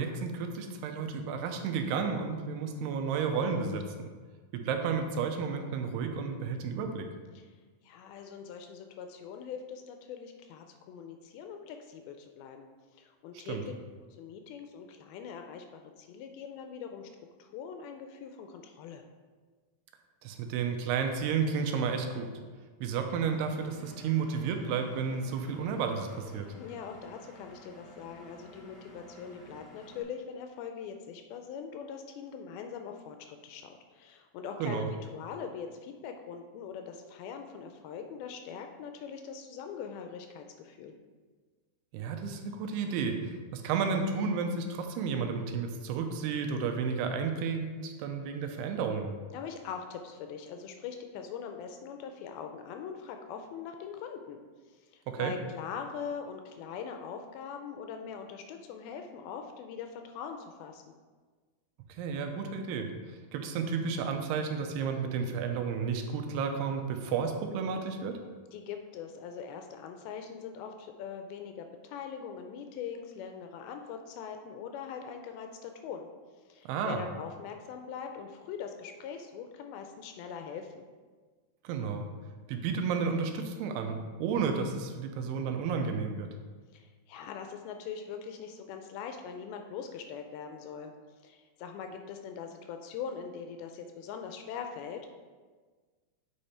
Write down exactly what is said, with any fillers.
Jetzt sind kürzlich zwei Leute überraschend gegangen und wir mussten nur neue Rollen besetzen. Wie bleibt man mit solchen Momenten denn ruhig und behält den Überblick? Ja, also in solchen Situationen hilft es natürlich, klar zu kommunizieren und flexibel zu bleiben. Und Stimmt. täglich kurze Meetings und kleine erreichbare Ziele geben dann wiederum Struktur und ein Gefühl von Kontrolle. Das mit den kleinen Zielen klingt schon mal echt gut. Wie sorgt man denn dafür, dass das Team motiviert bleibt, wenn so viel Unerwartetes passiert? Ja, auch dazu kann ich dir was sagen. Also die Motivation, die bleibt natürlich, wenn Erfolge jetzt sichtbar sind und das Team gemeinsam auf Fortschritte schaut. Und auch kleine Genau. Rituale wie jetzt Feedbackrunden oder das Feiern von Erfolgen, das stärkt natürlich das Zusammengehörigkeitsgefühl. Ja, das ist eine gute Idee. Was kann man denn tun, wenn sich trotzdem jemand im Team jetzt zurückzieht oder weniger einbringt, dann wegen der Veränderungen? Da habe ich auch Tipps für dich. Also sprich die Person am besten unter vier Augen an und frag offen nach den Gründen. Weil Okay. klare und kleine Aufgaben oder mehr Unterstützung helfen oft, wieder Vertrauen zu fassen. Okay, ja, gute Idee. Gibt es denn typische Anzeichen, dass jemand mit den Veränderungen nicht gut klarkommt, bevor es problematisch wird? Die gibt es. Also erste Anzeichen sind oft äh, weniger Beteiligung an Meetings, längere Antwortzeiten oder halt ein gereizter Ton. Wer dann Ah, aufmerksam bleibt und früh das Gespräch sucht, kann meistens schneller helfen. genau. Wie bietet man denn Unterstützung an, ohne dass es für die Person dann unangenehm wird? Ja, das ist natürlich wirklich nicht so ganz leicht, weil niemand bloßgestellt werden soll. Sag mal, gibt es denn da Situationen, in denen dir das jetzt besonders schwer fällt?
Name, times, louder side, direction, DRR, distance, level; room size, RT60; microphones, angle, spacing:
voice 1, 0.0-3.9 4.5-7.1 13.5-13.6 20.2-22.3 22.8-26.5 34.6-34.9 41.9-49.1 55.1-55.3 62.0-62.9 63.3-68.2 76.7-77.0 81.6-82.1 82.5-86.3, right 5 dB, 85° right, 5 dB, 2.7 m, -32 dB
voice 2, 7.8-12.7 12.9-13.7 14.2-17.1 17.4-19.0 26.5-40.9 49.3-54.4 54.7-60.8 68.5-76.1 76.5-80.8 86.7-90.9 91.2-95.1, left 7 dB, 80° left, 5 dB, 2.3 m, -42 dB
Engine, 23.1-30.0, right 1 dB, 15° left, 1.1 m, -53 dB
7.9 x 5.1 x 4.2 m, 1.4 s
omnidirectional pair, 4.6 m